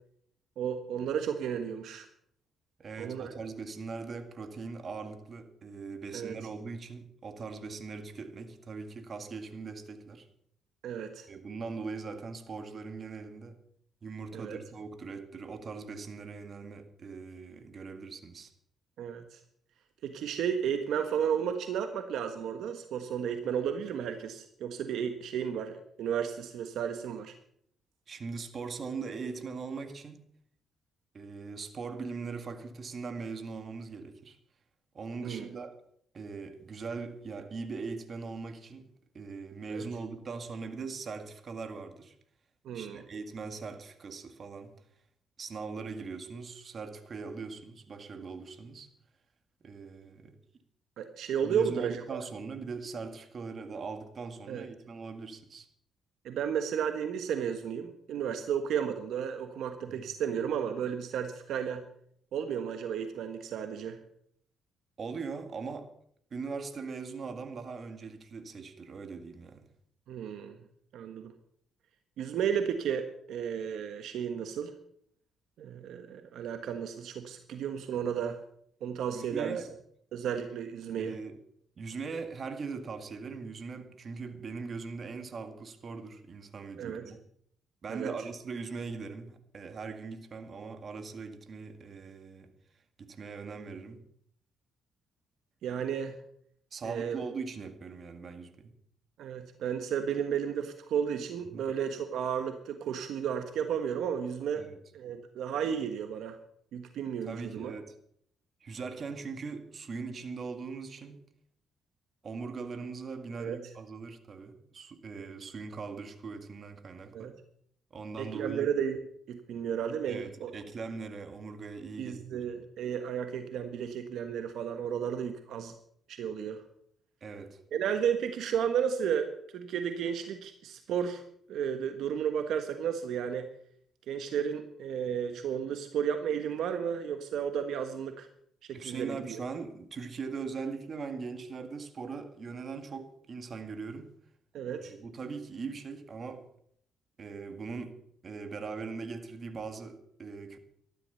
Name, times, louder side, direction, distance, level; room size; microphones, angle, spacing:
voice 1, 0.6-2.1 3.0-3.3 6.1-6.4 10.8-11.3 14.3-14.6 19.0-19.4 20.0-27.3 35.2-35.5 39.7-39.8 42.6-43.0 51.0-52.2 54.5-54.6 56.2-61.8 62.3-64.0 70.1-70.6 70.9-71.3 72.2-74.7 75.6-78.4 78.8-79.6 80.1-81.1 86.8-87.1 87.9-88.1 95.6-96.2 96.8-97.2 99.2-104.6 104.9-106.4 106.7-107.7 113.4-113.6 117.1-117.3 118.2-119.0 119.3-120.5 122.0-125.7 126.1-126.6 127.7-131.2 131.5-133.5 134.1-138.3 138.7-139.4 144.5-144.9, right 8 dB, 75° right, 1.4 m, -33 dB
voice 2, 2.8-10.3 11.3-13.6 14.0-18.5 28.1-30.2 31.1-34.4 34.9-35.8 36.1-38.9 39.1-42.2 42.7-44.7 45.4-48.9 49.6-50.4 51.4-55.7 59.9-60.1 65.0-65.9 66.3-69.6 79.1-79.7 81.0-81.4 81.8-87.2 87.8-92.5 93.0-94.0 96.7-98.7 101.4-101.6 104.5-104.8 107.2-107.9 108.6-111.2 112.2-117.3 117.9-118.7 120.1-122.4 127.2-127.6 138.7-144.1 144.8-146.5 147.2-150.6, right 4 dB, 45° right, 2.0 m, -40 dB
13.5 x 11.5 x 6.9 m
cardioid pair, 90°, 0 cm